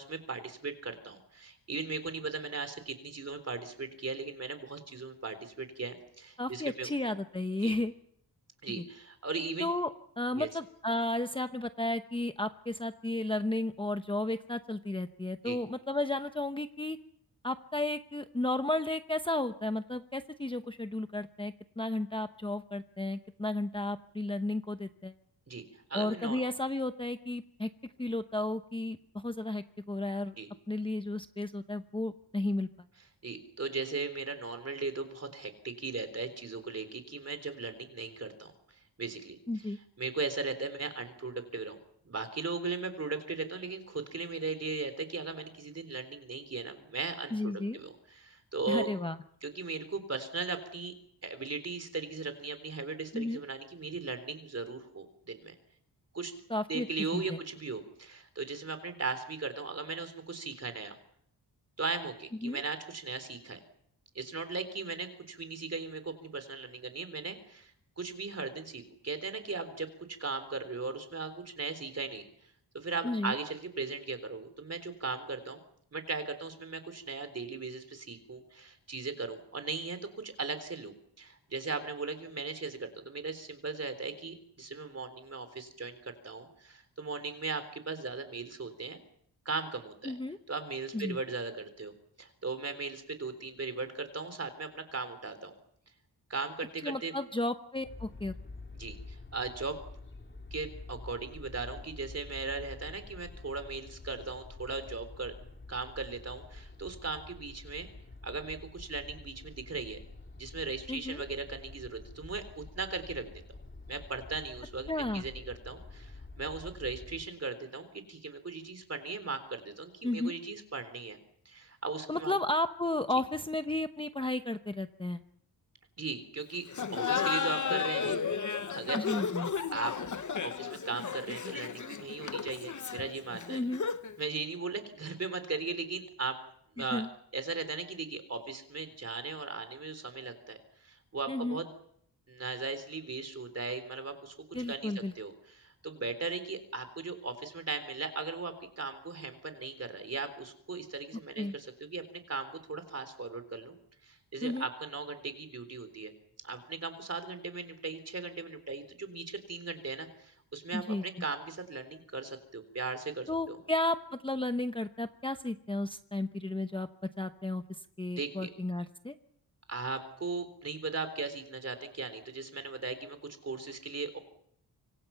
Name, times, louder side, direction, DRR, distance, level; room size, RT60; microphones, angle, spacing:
voice 1, 0.0-6.9 7.6-7.7 8.6-9.7 10.3-10.5 15.4-15.6 25.5-25.6 25.9-26.4 30.3-30.5 33.2-38.5 39.0-39.4 40.0-41.8 42.1-48.9 49.4-50.9 51.2-55.5 56.1-56.3 56.7-60.9 61.8-63.6 64.1-72.2 72.7-75.6 75.9-89.0 89.5-90.1 90.5-91.9 92.2-95.5 96.3-97.1 98.7-99.8 100.5-105.3 105.7-107.9 108.2-110.0 110.4-113.3 113.9-121.2 121.5-122.4 126.0-126.7 126.9-128.2 128.7-129.0 129.7-129.9 130.4-133.6 134.2-136.4 136.8-137.0 137.3-141.7 142.3-144.3 144.7-153.7 154.0-156.1 156.4-163.6 168.2-168.5 169.7-174.2, right 4 dB, 40° right, 10 dB, 3.8 m, -38 dB
voice 2, 6.4-7.9 8.7-8.9 9.6-17.0 17.4-25.1 25.9-27.7 28.0-30.3 30.7-32.7 39.5-39.8 47.3-47.8 48.7-49.2 53.1-53.4 56.5-56.9 57.1-57.4 62.4-62.6 73.0-73.3 90.0-90.4 90.9-91.2 96.8-98.3 110.9-111.2 114.9-115.2 120.0-120.4 122.1-125.2 128.9-129.5 133.5-133.8 136.8-137.1 141.3-141.6 144.5-145.1 151.4-151.5 154.4-154.7 160.7-161.0 163.3-166.9 167.2-167.6 168.0-169.1, left 2 dB, 15° left, 8 dB, 0.9 m, -33 dB
sound 1, 97.8-117.3, left 3 dB, 30° left, 3.4 m, -48 dB
Laughter, 126.7-134.2, left 6 dB, 50° left, 1.1 m, -33 dB
26.5 x 25.0 x 5.8 m, 0.70 s
wide cardioid pair, 125°, 40 cm